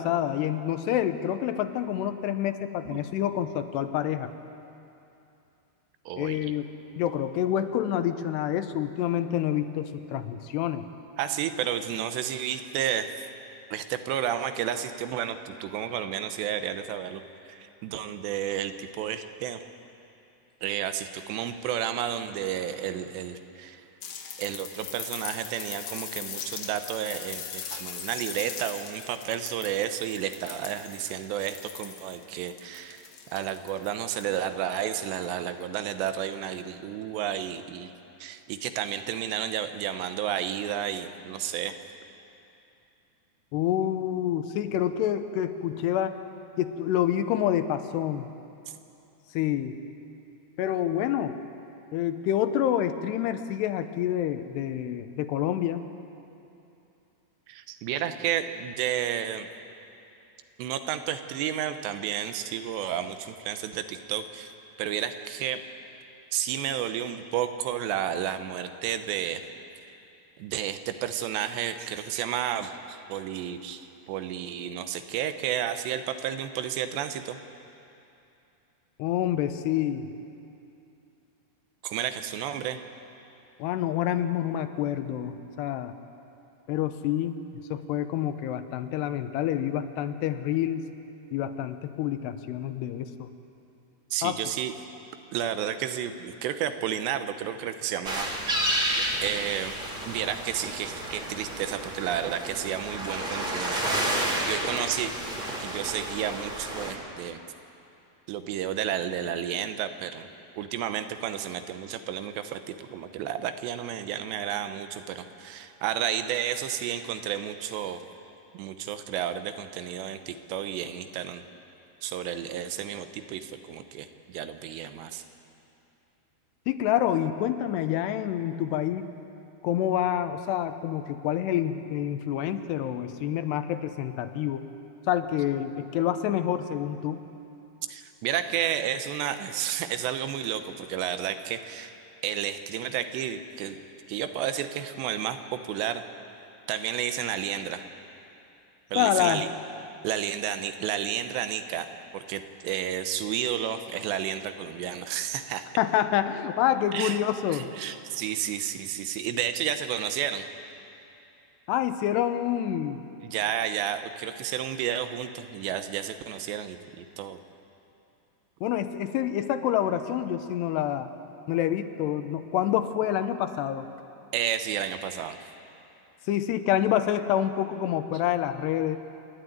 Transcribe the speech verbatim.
Y en- no sé, creo que le faltan como unos tres meses para tener su hijo con su actual pareja. Oye. Eh, yo creo que Westcott no ha dicho nada de eso. Últimamente no he visto sus transmisiones. Ah, sí, pero no sé si viste este programa que él asistió, bueno, tú, tú como colombiano sí deberías de saberlo, donde el tipo este eh, asistió como a un programa donde el, el, el otro personaje tenía como que muchos datos, de- en- en como en una libreta o un papel sobre eso y le estaba diciendo esto como de que a las gordas no se les da raíz, la, la, a las gordas les da raíz una grúa y, y, y que también terminaron ya- llamando a Ida y no sé. Uh, sí, creo que, que escuché, va- que estu- lo vi como de pasón. Sí. Pero bueno, eh, ¿qué otro streamer sigues aquí de, de, de Colombia? Vieras que de no tanto streamer, también sigo a muchos influencers de TikTok, pero vieras que sí me dolió un poco la, la muerte de, de este personaje, creo que se llama Poli, Poli no sé qué, que hacía el papel de un policía de tránsito. Hombre, sí. ¿Cómo era que es su nombre? Ah, no, ahora mismo no me acuerdo. O sea, pero sí, eso fue como que bastante lamentable. Vi bastantes reels y bastantes publicaciones de eso. Sí, Ah, yo pu- sí, la verdad que sí, creo que era Polinardo, creo, creo que se llamaba. Eh, Vieras que sí, que, qué tristeza, porque la verdad que hacía muy buen contenido. Yo conocí, porque yo seguía mucho este, los videos de la, de la leyenda, pero últimamente cuando se metió en mucha polémica fue tipo como que la verdad que ya no me, ya no me agrada mucho, pero a raíz de eso sí encontré mucho, muchos creadores de contenido en TikTok y en Instagram sobre el- ese mismo tipo y fue como que ya lo veía más. sí, claro, y cuéntame allá en tu país, ¿cómo va? O sea, como que cuál es el, el influencer o streamer más representativo. O sea, el que, el que lo hace mejor según tú. Viera que es una, es, es algo muy loco, porque la verdad es que el streamer de aquí, que, que yo puedo decir que es como el más popular, también le dicen la liendra, O pero le sea, dicen la, li- la, la liendra, ni- la liendra nica, porque eh, su ídolo es la liendra colombiana. ah, qué curioso. Sí, sí, sí, sí, sí. Y de hecho ya se conocieron. Ah, hicieron un... Ya, ya, creo que hicieron un video juntos, ya, ya se conocieron y, y todo. Bueno, es- ese, esa colaboración yo sí no la, no la he visto. No, ¿cuándo fue? El año pasado. Eh, sí, el año pasado. Sí, sí, que el año pasado estaba un poco como fuera de las redes.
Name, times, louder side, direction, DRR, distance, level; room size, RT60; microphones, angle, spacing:
voice 1, 0.0-4.3 6.2-6.7 7.0-10.9 43.5-46.2 46.6-48.3 49.3-49.8 50.6-51.4 51.9-55.8 79.0-80.1 83.6-85.9 86.7-87.4 87.7-90.9 91.3-93.3 94.2-94.4 126.7-129.1 129.6-134.6 135.1-137.2 149.0-149.4 155.8-157.7 161.7-163.0 168.6-171.1 171.5-173.9 176.3-179.0, left 11 dB, 85° left, 10 dB, 2.9 m, -27 dB
voice 2, 6.1-6.4 11.2-13.1 13.7-19.6 20.6-23.8 24.4-37.9 38.2-41.7 57.5-59.5 60.6-64.5 64.8-65.6 66.3-69.4 70.4-77.4 81.8-82.8 94.1-94.7 95.3-98.3 99.2-99.8 100.1-104.1 104.5-105.1 105.6-107.4 108.3-110.3 110.6-118.0 118.5-121.4 122.0-125.2 137.9-141.9 142.2-143.8 144.1-146.0 146.7-147.8 148.9-149.5 150.0-151.9 152.1-155.7 156.9-157.2 157.5-160.5 163.2-167.4 174.3-175.4, right 10 dB, 90° right, 9 dB, 3.1 m, -31 dB
sound 1, 24.0-34.4 35.8-35.9, left 8 dB, 65° left, 3.0 m, -40 dB
sound 2, 98.0-106.9, right 1 dB, 30° right, 3.3 m, -31 dB
27.0 x 11.5 x 9.3 m, 2.7 s
omnidirectional pair, 4.8 m